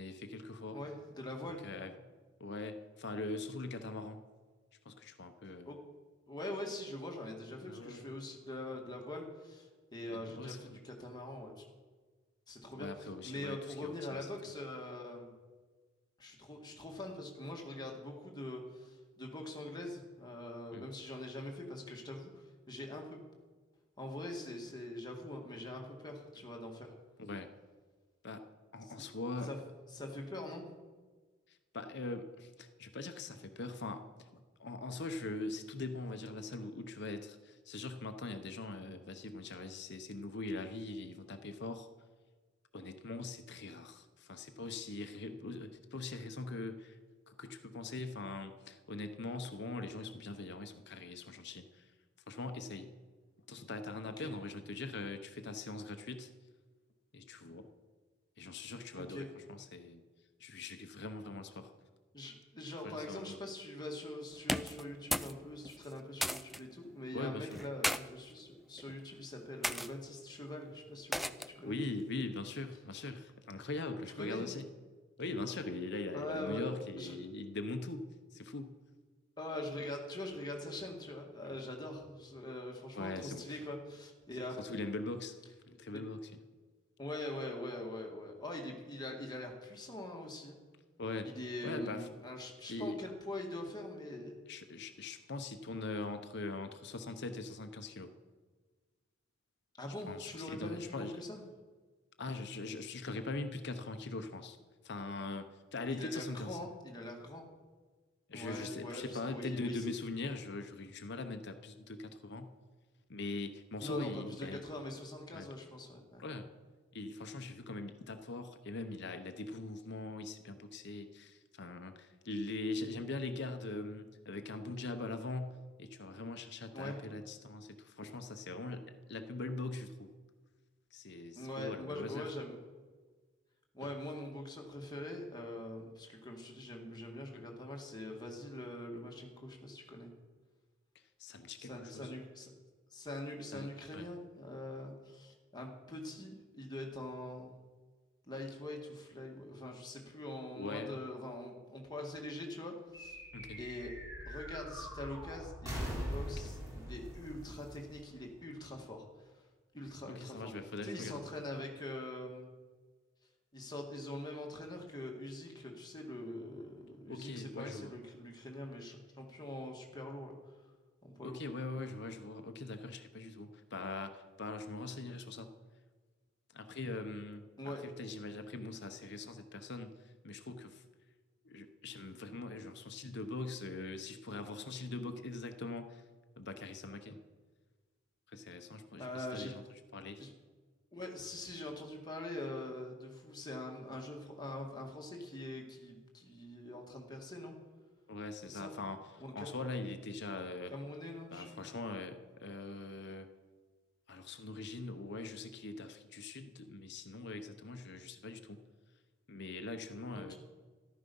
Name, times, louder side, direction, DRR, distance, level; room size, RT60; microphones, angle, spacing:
voice 1, 0.0-0.8 1.4-1.9 2.4-4.2 4.8-5.8 7.6-8.1 10.1-10.6 12.7-14.3 20.7-20.9 27.2-27.5 28.2-28.5 28.7-29.5 31.5-41.9 42.7-47.0 47.3-51.9 52.3-52.9 53.5-56.3 57.1-57.7 58.4-60.0 60.4-61.7 62.8-63.4 67.1-67.6 71.6-74.7 75.2-78.8 81.4-81.5 82.9-83.6 84.6-85.4 85.7-86.3 91.0-91.3 91.6-92.1 92.7-93.0 94.5-98.1 100.1-101.2 102.2-104.6 104.8-106.6 108.3-112.5 113.1-114.6 115.3-115.5 116.2-116.5 116.9-130.1 130.9-132.3 133.8-133.9 137.3-137.5 141.2-142.1 143.5-144.1 150.5-151.0 153.3-153.6 156.2-156.3 160.0-161.2 167.1-167.9 171.2-175.5 176.5-180.8 181.4-186.0 186.4-187.2 188.3-189.6 189.9-190.2 198.1-200.7 201.3-203.3 204.1-208.6 209.3-210.3, left 3 dB, 60° left, 8 dB, 0.9 m, -42 dB
voice 2, 0.7-1.6 5.6-5.8 6.3-11.6 12.5-15.4 16.2-23.2 24.0-26.9 28.8-28.9 29.4-29.6 29.9-30.7 54.2-54.3 58.9-59.3 62.1-71.8 74.2-74.5 76.1-76.6 77.0-77.2 79.4-84.6 85.9-86.0 87.0-90.6 91.2-94.4 99.8-101.4 105.9-107.5 108.3-109.8 113.8-116.2 126.7-127.0 131.4-132.6 133.7-140.1 141.6-142.5 142.9-147.5 148.3-153.2 153.6-154.0 154.3-159.3 159.7-160.5 160.8-162.5 163.5-170.4 171.0-171.4 177.6-177.8 181.9-182.0 189.0-189.5 190.2-190.3 190.9-197.5 198.5-198.7 199.2-199.5 200.7-201.5 210.1-210.4, left 1 dB, 20° left, 1 dB, 2.0 m, -44 dB
sound 1, 64.4-65.4 65.6-66.6 67.5-68.0 68.8-69.0 69.6-69.9 71.1-71.6, equal, ahead, 0.3 m, -35 dB
sound 2, 152.9-158.6, equal, 20° right, 3.5 m, -43 dB
14.0 x 12.5 x 5.4 m, 1.4 s
head